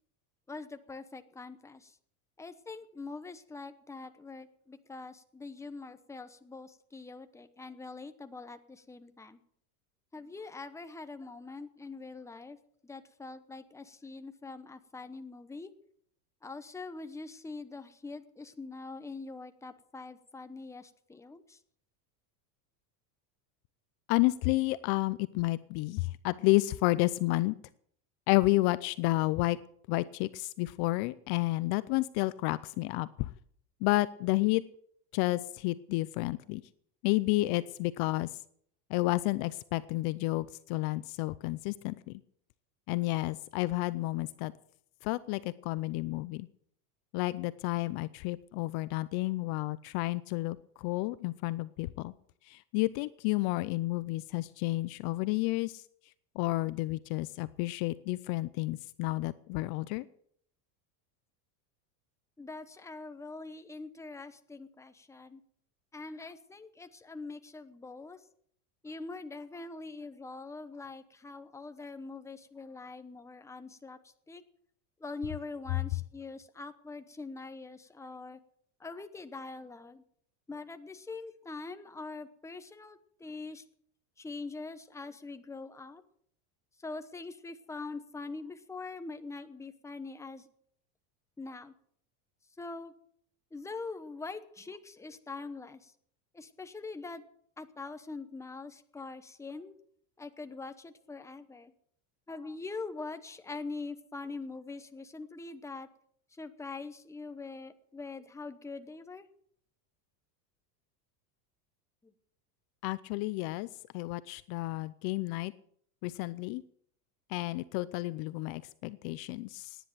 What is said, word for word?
was the perfect contrast. I think movies like that work because the humor feels both chaotic and relatable at the same time. Have you ever had a moment in real life that felt like a scene from a funny movie? Also, would you say The Hit is now in your top five funniest films? Honestly, um, it might be. At least for this month. I rewatched the White White Chicks before, and that one still cracks me up. But the heat just hit differently. Maybe it's because I wasn't expecting the jokes to land so consistently. And yes, I've had moments that felt like a comedy movie. Like the time I tripped over nothing while trying to look cool in front of people. Do you think humor in movies has changed over the years? Or do we just appreciate different things now that we're older? That's a really interesting question. And I think it's a mix of both. Humor definitely evolved, like how older movies rely more on slapstick, while newer ones use awkward scenarios or, or witty dialogue. But at the same time, our personal taste changes as we grow up. So things we found funny before might not be funny as now. So, though White Chicks is timeless, especially that A Thousand Miles car scene, I could watch it forever. Have you watched any funny movies recently that surprised you with, with how good they were? Actually, yes, I watched the game night recently and it totally blew my expectations.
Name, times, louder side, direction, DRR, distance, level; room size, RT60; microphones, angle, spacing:
voice 1, 0.5-2.0 2.4-9.4 10.1-12.6 12.8-15.7 16.4-21.6 62.4-65.4 65.9-68.2 68.8-74.0 74.3-74.4 75.0-78.4 78.8-80.0 80.5-83.6 84.2-86.0 86.8-90.5 91.4-91.7 92.6-92.9 93.5-95.9 96.3-97.2 97.6-99.8 100.2-101.7 102.3-105.9 106.3-109.3, left 3 dB, 5° left, 9 dB, 0.9 m, -43 dB
voice 2, 24.1-27.5 28.3-29.6 29.9-33.3 33.8-34.6 35.1-36.6 37.0-38.3 38.9-42.2 42.9-44.5 45.0-46.5 47.1-52.1 52.5-55.8 56.4-60.0 112.8-113.7 113.9-115.5 116.0-116.6 117.3-119.8, left 20 dB, 50° left, 16 dB, 0.6 m, -31 dB
18.0 x 10.0 x 6.6 m, 0.66 s
supercardioid pair, 130°, 50 cm